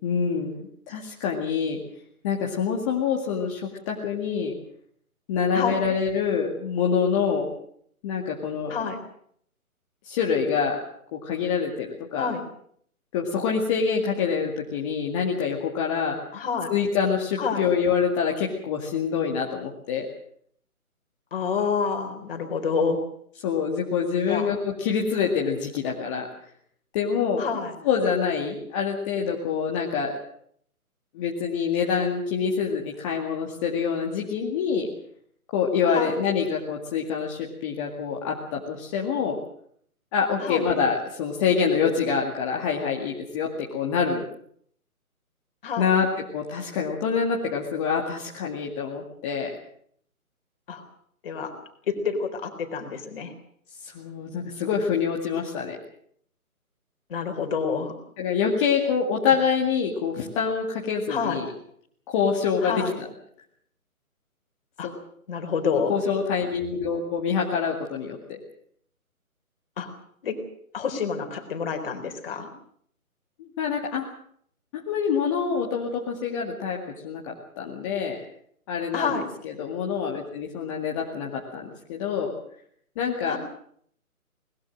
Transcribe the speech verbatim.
うん、確かに、なんかそもそもその食卓に並はい。べられるものの、なんかこのはい。種類がこう限られてるとはい。か、とそこに制限かけてる時に、何か横からはい。追加の出費をはい。言われたら結構しんどいなと思って。ああ、なるほど。そう、で、こう自分がじゃあこう切り詰めてる時期だから。でも、はい。そうじゃない、ある程度こうなんか、別に値段気にせずに買い物してるような時期に、こう言われはい。何かこう追加の出費がこうあったとしても、あ、オッケー、まはい。だその制限の余地があるから、はいはい、いいですよってこうなるはい。なってこう確かに大人になってからすごい、あ、確かにと思って。あ、では、言ってること合ってたんですね。そう、なんかすごい腑に落ちましたね。なるほど。だから余計こうお互いにこう負担をかけずはい。に交渉ができた。はい。そあ、なるほ交渉のど。タイミングをこう見計らうことによって。あ、で、欲しいものは買ってもらえたんですか？まあ、なんか、ああんまり物をもともと欲しがるタイプじゃなかったんで、あれなんはい。ですけど、物は別にそんなねだってなかったんですけど、なんはか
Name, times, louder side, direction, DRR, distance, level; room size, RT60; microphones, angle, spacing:
voice 1, 0.0-1.8 2.2-4.5 5.3-7.5 8.0-8.7 10.0-10.8 11.1-12.3 13.1-16.2 16.7-20.1 23.4-26.3 26.9-27.4 27.8-30.1 31.1-34.9 35.5-39.4 40.1-44.2 45.8-49.5 53.8-55.8 58.2-61.5 62.1-62.8 64.8-64.9 65.9-68.4 73.4-74.1 74.7-78.2 78.7-79.2 79.4-82.3 83.0-83.4, left 6 dB, 20° left, -2 dB, 2.1 m, -26 dB
voice 2, 8.7-9.0 12.2-12.4 16.3-16.7 17.4-17.6 21.3-23.0 24.3-24.5 27.4-27.7 35.9-36.1 40.4-40.6 45.6-45.9 50.7-50.8 51.2-51.5 51.9-53.3 57.1-57.9 61.1-61.4 62.6-62.9 64.8-64.9 65.3-66.0 69.8-69.9 70.2-70.4 70.7-72.5 78.9-79.2 83.3-83.4, left 5 dB, 40° left, 6 dB, 4.1 m, -28 dB
22.5 x 20.5 x 6.4 m, 0.64 s
figure-of-eight pair, 145°, 44 cm